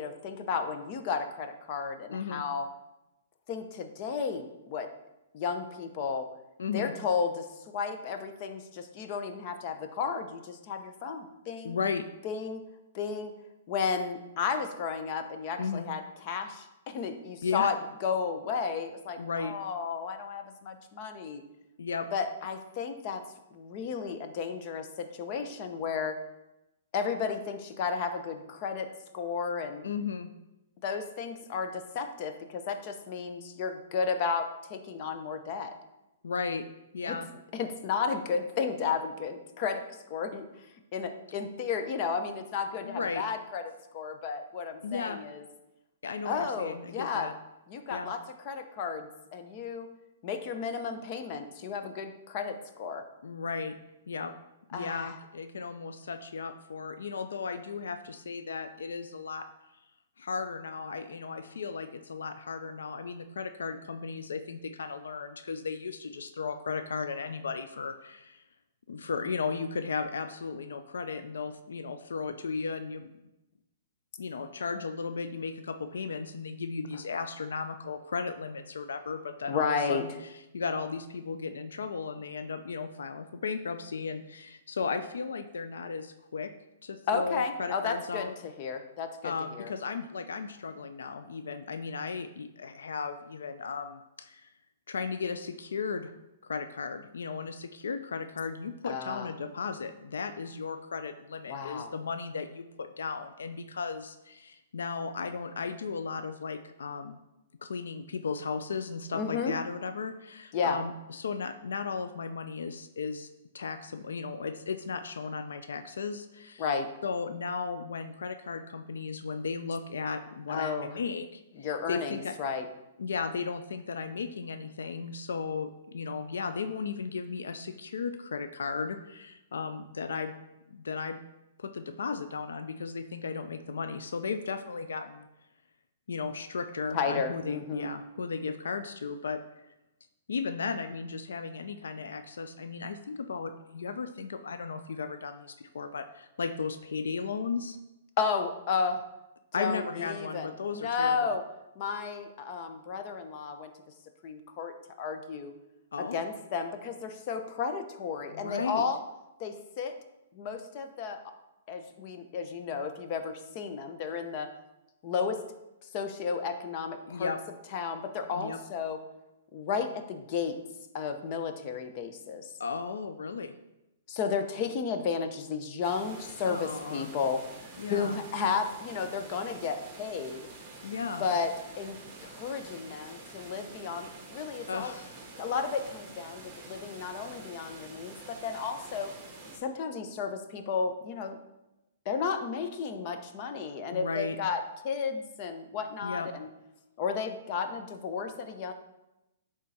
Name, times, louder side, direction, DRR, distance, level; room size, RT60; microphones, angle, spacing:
voice 1, 0.0-2.7 3.5-4.9 5.3-6.3 6.7-11.8 12.2-12.6 12.9-13.3 13.7-21.4 22.1-23.2 23.5-26.2 26.9-29.9 30.8-35.7 37.1-37.2 37.5-40.5 40.9-45.4 46.2-47.3 47.7-49.9 50.2-53.0 54.7-55.2 79.5-80.0 87.1-89.7 98.8-99.3 101.5-101.9 109.1-109.6 110.5-110.8 116.6-116.9 120.5-120.9 121.6-122.7 136.9-137.9 148.2-149.0 149.6-151.4 151.8-153.7 154.2-155.5 156.0-159.0 159.4-159.9 160.3-161.2 161.7-164.5 165.0-165.4 165.8-167.3 167.7-169.0 169.5-170.6 170.9-172.5 174.1-180.5 181.2-181.5 181.8-184.9 185.4-189.1 189.6-191.4 192.1-196.5 197.0-198.7, left 6 dB, 40° left, 7 dB, 0.7 m, -33 dB
voice 2, 2.1-2.4 6.6-6.9 11.6-12.0 15.6-15.9 17.4-17.7 19.2-19.5 21.8-22.1 29.8-30.3 36.2-36.6 36.9-37.3 42.8-43.2 44.8-45.2 46.0-47.3 47.9-48.1 53.2-53.8 54.1-54.3 54.7-59.5 60.2-68.4 68.9-73.1 74.2-80.1 80.5-86.5 86.8-88.3 89.2-94.5 94.9-96.1 96.4-107.2 107.6-113.3 113.5-116.6 117.0-122.4 123.0-130.3 130.7-131.2 131.6-135.3 136.1-139.4 140.3-147.8 149.5-151.4 155.9-156.2 158.3-158.8 167.1-167.4 168.3-168.6 172.6-173.5 176.5-177.1 177.8-178.2 180.8-181.3 184.7-185.1 193.9-194.4 196.0-196.3, left 5 dB, 85° left, 9 dB, 0.4 m, -35 dB
sound 1, 175.8-189.6, right 2 dB, 15° right, 1.6 m, -47 dB
10.0 x 3.7 x 4.1 m, 0.93 s
hypercardioid pair, 150°, 0 cm